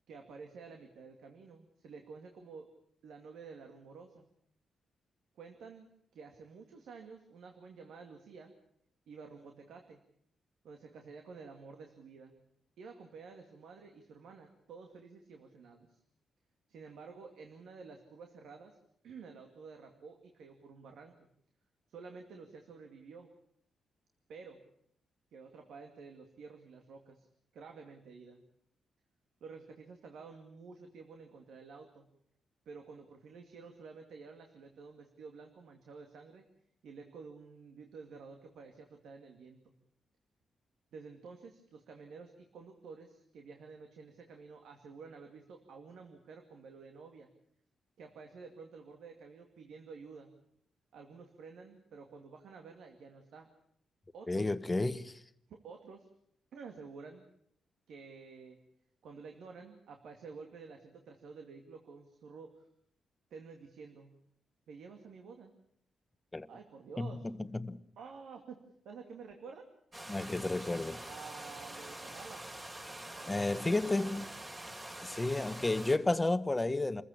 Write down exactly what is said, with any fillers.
que aparece a la mitad del camino. Se le conoce como la novia de la rumorosa. Cuentan que hace muchos años una joven llamada Lucía iba rumbo a Tecate, donde se casaría con el amor de su vida. Iba acompañada de su madre y su hermana, todos felices y emocionados. Sin embargo, en una de las curvas cerradas, el auto derrapó y cayó por un barranco. Solamente Lucía sobrevivió, pero quedó atrapada entre los fierros y las rocas, gravemente herida. Los rescatistas tardaron mucho tiempo en encontrar el auto, pero cuando por fin lo hicieron, solamente hallaron la silueta de un vestido blanco manchado de sangre y el eco de un grito desgarrador que parecía flotar en el viento. Desde entonces, los camioneros y conductores que viajan de noche en ese camino aseguran haber visto a una mujer con velo de novia, que aparece de pronto al borde del camino pidiendo ayuda. Algunos frenan, pero cuando bajan a verla ya no está. Otros, okay, okay. otros aseguran que cuando la ignoran, aparece de golpe en el asiento trasero del vehículo con un susurro tenue diciendo: ¿me llevas a mi boda? ¡Ay, por Dios! ¡Oh! ¿Sabes a qué me recuerda? ¿A qué te recuerdo? Eh, fíjate, sí, aunque yo he pasado por ahí de no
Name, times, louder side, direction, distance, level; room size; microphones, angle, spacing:
voice 1, 0.1-2.7 3.0-4.3 5.4-5.9 6.1-8.5 9.1-10.0 10.6-12.3 12.8-16.0 16.7-18.8 19.0-21.3 21.9-23.3 24.3-24.6 25.3-27.3 27.5-28.4 29.4-32.1 32.7-36.4 36.8-39.6 40.9-47.3 48.0-50.3 50.9-53.5 54.1-54.5 55.5-56.1 56.5-57.3 57.9-58.6 59.0-62.6 63.3-64.1 64.7-65.5 66.5-67.2 68.0-69.6 71.1-72.5 73.2-74.2, right 5 dB, 80° right, 2.4 m, -51 dB
voice 2, 54.3-55.2 66.3-66.5 67.0-67.8 70.1-71.0 73.3-74.2 75.0-77.0, left 2 dB, 20° left, 1.1 m, -32 dB
sound 1, 69.9-76.0, right 1 dB, 20° right, 3.8 m, -45 dB
27.5 x 15.0 x 8.6 m
cardioid pair, 100°, 0 cm